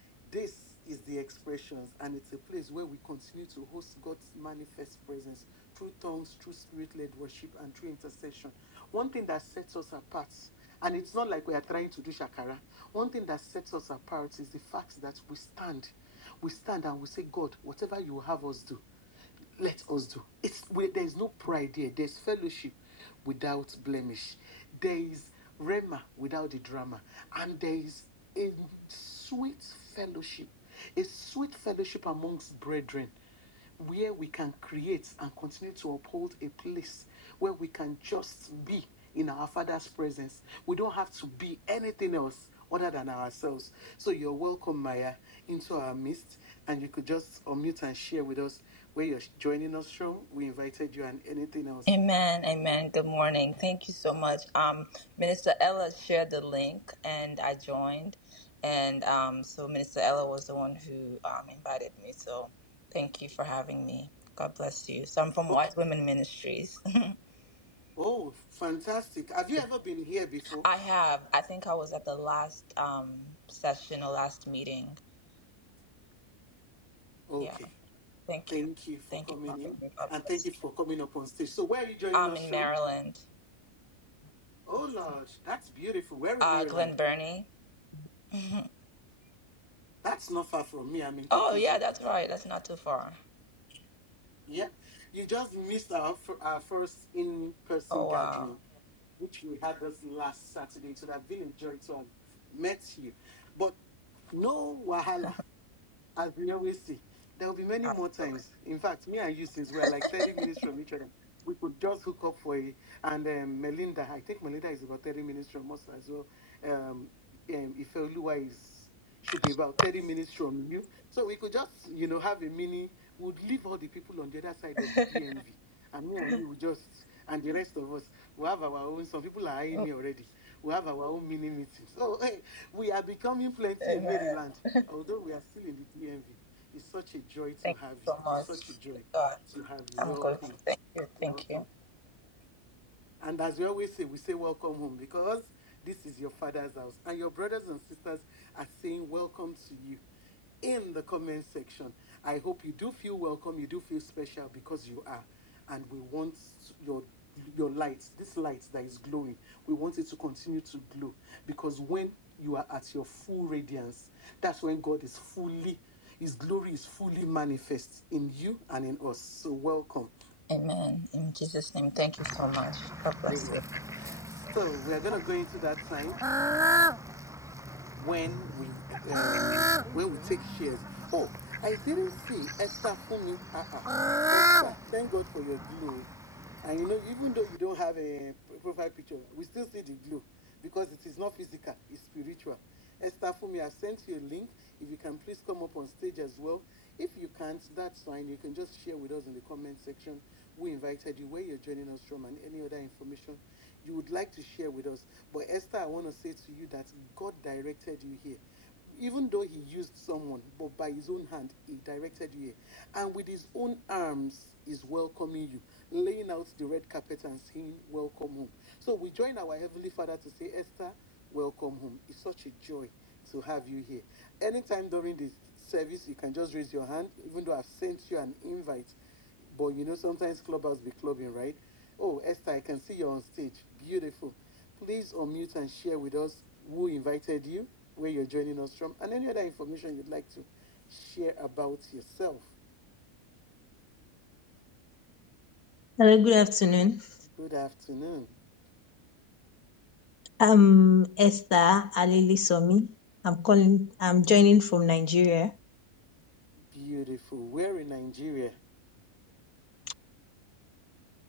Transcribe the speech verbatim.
This is the Expressions, and it's a place where we continue to host God's manifest presence through tongues, through spirit-led worship, and through intercession. One thing that sets us apart, and it's not like we are trying to do shakara, one thing that sets us apart is the fact that we stand. We stand and we say, God, whatever you have us do, let us do. It's where there's no pride here. There's fellowship without blemish. There is rema without the drama. And there is a sweet fellowship, a sweet fellowship amongst brethren, where we can create and continue to uphold a place where we can just be in our Father's presence. We don't have to be anything else other than ourselves. So you're welcome, Maya, into our midst, and you could just unmute and share with us where you're joining us from. We invited you, and anything else. Amen, amen. Good morning. Thank you so much. Um, Minister Ella shared the link, and I joined, and um, so Minister Ella was the one who um, invited me. So thank you for having me. God bless you. So I'm from okay. Wise Women Ministries. Oh, fantastic. Have you ever been here before? I have. I think I was at the last um, session or last meeting. Okay. Yeah. Thank you. Thank you for thank coming you in. And thank you for coming up on stage. So where are you joining um, us from? I'm in Maryland. Oh, Lord. That's beautiful. Where in uh, Maryland? Glen Burnie. That's not far from me. I mean, oh, yeah, that's right. That's not too far. Yeah. You just missed our, our first in-person oh, gathering, wow. which we had this last Saturday. So I've been enjoyed to have met you. But no wahala, as we always say. There will be many more times. In fact, me and you, since we are like thirty minutes from each other, we could just hook up for a... And um, Melinda, I think Melinda is about thirty minutes from us as well. Um, um, Ifeoluwa is... should be about thirty minutes from you. So we could just, you know, have a mini... Would leave all the people on the other side of the D M V, and me and you would just, and the rest of us, we have our own. Some people are eyeing me already. We have our own mini meetings. So hey, we are becoming plenty Amen. in Maryland, although we are still in the D M V. It's such a joy to Thank have you. So much. It's such a joy God. to have you. I'm good. Thank you. Thank you. And as we always say, we say welcome home, because this is your Father's house, and your brothers and sisters are saying welcome to you in the comment section. I hope you do feel welcome, you do feel special, because you are. And we want your your light, this light that is glowing, we want it to continue to glow. Because when you are at your full radiance, that's when God is fully, His glory is fully manifest in you and in us. So welcome. Amen. In Jesus' name, thank you so much. God bless you. So we are going to go into that time when we uh, when we take shares. Oh, I didn't see Esther Fumi. Uh-uh. Esther, thank God for your glow. And you know, even though you don't have a profile picture, we still see the glow, because it is not physical, it's spiritual. Esther Fumi, I've sent you a link. If you can please come up on stage as well. If you can't, that's fine. You can just share with us in the comment section. We invited you, where you're joining us from, and any other information you would like to share with us. But Esther, I want to say to you that God directed you here. Even though He used someone, but by His own hand, He directed you here. And with His own arms, He's welcoming you, laying out the red carpet and saying, welcome home. So we join our Heavenly Father to say, Esther, welcome home. It's such a joy to have you here. Anytime during this service, you can just raise your hand, even though I've sent you an invite. But you know, sometimes Clubhouse be clubbing, right? Oh, Esther, I can see you're on stage. Beautiful. Please unmute and share with us who invited you, where you're joining us from, and any other information you'd like to share about yourself. Hello, good afternoon. Good afternoon. I'm Esther Alilisomi. I'm calling, I'm joining from Nigeria. Beautiful. Where in Nigeria?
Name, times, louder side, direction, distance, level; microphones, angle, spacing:
voice 1, 0.3-5.4 5.7-10.5 10.8-18.8 19.1-28.0 28.4-33.1 33.5-38.9 39.1-51.9 65.5-65.6 68.0-70.6 77.3-77.7 78.5-79.8 80.1-82.7 84.7-86.9 90.0-91.8 94.5-98.6 99.2-102.1 102.5-103.7 104.3-105.4 106.2-107.0 107.4-111.1 111.5-117.1 117.5-118.9 119.2-125.4 125.9-134.5 134.9-136.4 136.7-138.0 138.5-139.0 139.5-140.5 141.2-141.6 143.2-145.5 145.8-150.0 150.6-155.2 155.7-157.1 157.4-170.3 173.3-173.6 173.9-176.2 178.0-183.9 184.3-186.1 186.6-190.2 190.6-192.6 193.0-196.6 197.0-200.2 200.6-220.9 221.3-222.9 223.3-228.8 229.5-231.6 232.0-237.7 238.0-240.5 240.9-242.5 247.4-248.4 256.6-258.6, left 1 dB, 40° left, 6.6 m, -36 dB
voice 2, 51.9-62.5 62.9-64.1 64.4-67.2 70.5-75.0 77.4-77.6 78.3-78.4 79.1-80.1 82.1-83.1 86.4-87.5 87.9-88.7 91.3-93.2 97.9-98.5 105.2-105.3 107.8-107.9 108.2-108.3 109.7-110.7 119.3-119.5 124.8-125.3 126.2-126.4 129.7-129.9 133.8-134.4 134.6-134.9 137.6-137.7 138.1-138.8 139.1-139.4 140.0-140.4 140.7-141.6 170.5-173.6, left 1 dB, 20° left, 7.3 m, -31 dB
Fowl, 172.2-187.6, equal, ahead, 6.0 m, -32 dB
voice 3, 246.0-247.1 250.4-252.9 253.2-255.5, left 7 dB, 85° left, 2.0 m, -21 dB
omnidirectional pair, 1.5 m